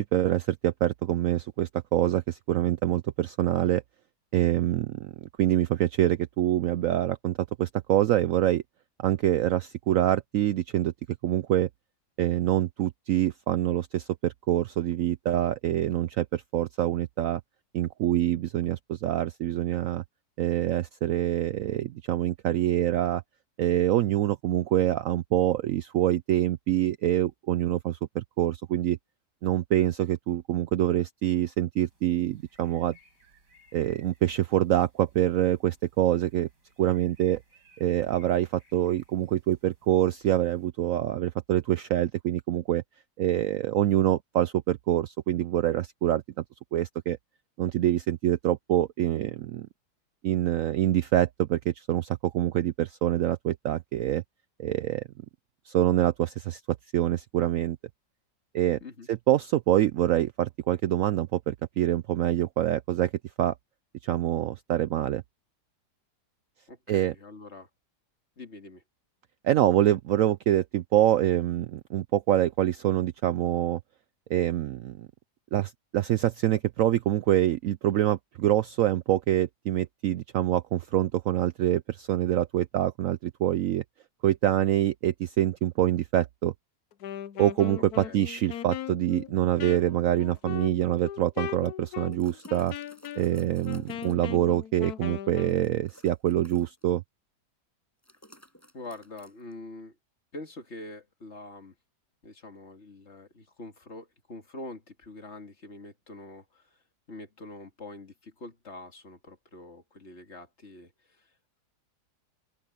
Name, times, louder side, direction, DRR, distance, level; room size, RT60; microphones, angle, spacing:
voice 1, 0.0-3.8 4.3-5.1 5.4-8.6 9.0-10.9 11.2-11.7 12.2-17.4 17.7-20.0 20.4-23.2 23.6-29.0 29.4-33.0 33.7-36.5 36.8-37.4 37.8-42.8 43.2-46.2 46.7-47.2 47.6-49.7 50.2-54.2 54.6-55.0 55.7-56.6 56.9-57.8 58.5-58.8 59.1-63.1 63.4-63.5 64.0-65.2 66.9-67.1 69.4-73.8 74.3-75.1 75.5-83.8 84.2-86.5 87.4-92.7 93.2-97.0, right 12 dB, 70° right, 0.8 m, -25 dB
sound 1, 31.8-40.7, equal, 90° right, 6.9 m, -62 dB
voice 2, 66.7-67.7 68.4-68.8 88.0-88.2 98.7-100.0 100.3-101.7 102.2-106.8 107.1-111.3, left 2 dB, 40° left, 2.5 m, -45 dB
Wind instrument woodwind instrument, 86.9-95.6, left 11 dB, 70° left, 1.2 m, -39 dB
sound 2, 92.1-94.3 95.5-96.8 98.0-99.5, equal, 10° left, 7.3 m, -55 dB
open air
omnidirectional pair, 1.8 m